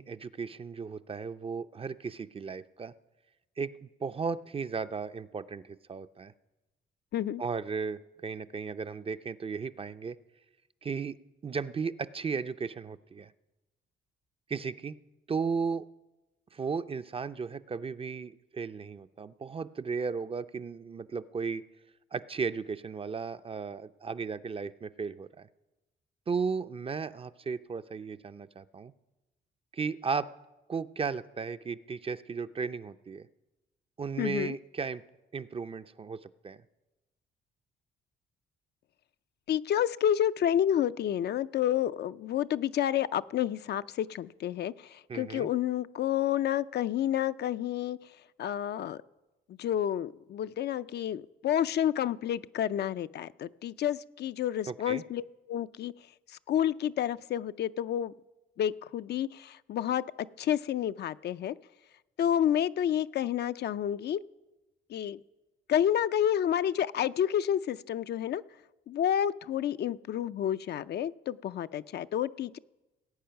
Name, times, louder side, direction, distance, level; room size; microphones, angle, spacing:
voice 1, 0.0-2.9 3.6-6.3 7.4-10.2 10.8-11.1 11.4-13.3 14.5-15.0 15.3-15.8 16.5-21.6 22.1-25.5 26.3-28.9 29.7-30.3 30.7-33.3 34.0-35.0 35.3-36.6 45.1-45.5 54.7-55.0, right 5 dB, 30° right, 0.5 m, -35 dB
voice 2, 34.2-34.6 39.5-44.7 45.1-48.0 48.4-49.0 49.6-55.9 56.5-58.1 58.6-60.0 60.4-61.5 62.2-64.2 64.9-65.2 65.7-68.4 68.9-72.6, left 10 dB, 55° left, 0.4 m, -29 dB
19.0 x 8.6 x 5.8 m
cardioid pair, 90°, 20 cm